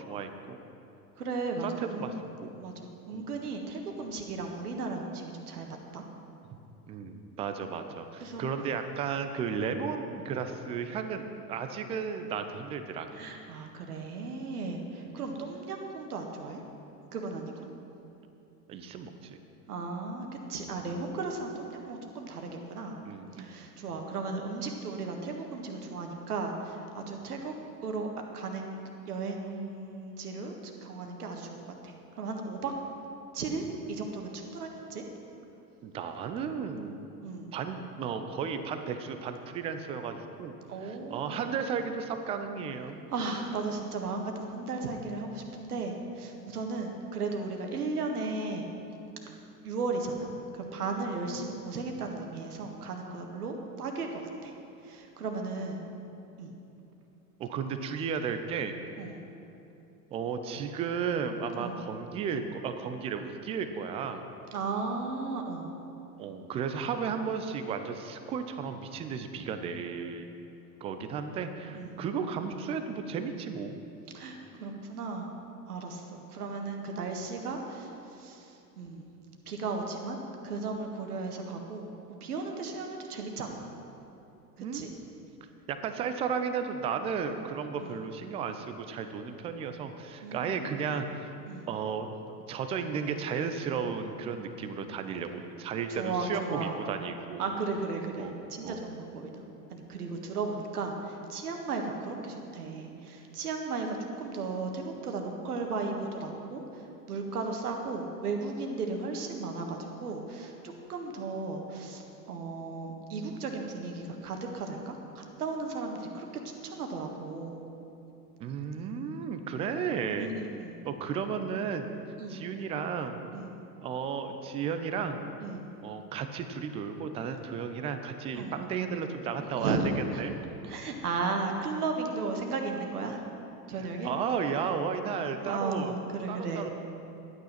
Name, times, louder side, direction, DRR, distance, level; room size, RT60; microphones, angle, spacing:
voice 1, 0.1-0.6 1.6-2.1 2.4-2.5 3.1-3.3 6.9-13.1 18.7-19.4 20.9-21.0 23.0-23.5 35.8-37.0 37.5-43.0 51.1-51.2 57.4-58.7 60.1-64.3 66.2-70.3 70.8-73.8 84.6-84.8 85.7-91.3 91.7-92.2 92.5-97.5 98.2-98.3 98.6-98.8 118.4-120.3 120.8-121.9 122.3-123.2 123.8-125.2 125.8-130.3 133.8-135.9 136.3-136.7, right 6 dB, 15° right, 8 dB, 0.3 m, -34 dB
voice 2, 1.2-2.2 2.6-6.0 8.2-8.7 13.1-16.6 17.1-17.7 19.7-23.0 23.4-27.5 27.8-28.1 28.3-30.6 30.8-31.6 31.8-32.7 33.3-35.1 37.2-37.5 40.7-41.5 43.1-48.7 49.3-49.4 49.6-54.5 54.8-55.8 56.4-56.5 59.0-59.2 61.6-61.8 64.5-65.7 71.7-72.0 74.1-75.3 75.7-79.1 79.5-80.2 80.4-81.9 82.2-83.6 84.7-84.9 87.8-88.0 90.2-91.0 91.5-91.7 96.0-96.8 97.4-99.4 99.7-110.5 110.9-116.3 116.6-117.6 120.2-120.8 122.2-122.4 123.3-123.5 125.4-125.7 128.3-128.5 129.4-130.2 130.7-133.2 133.7-134.1 135.4-136.7, right 3 dB, 70° right, 3 dB, 1.7 m, -35 dB
12.0 x 9.1 x 5.8 m, 2.8 s
figure-of-eight pair, 90°, 48 cm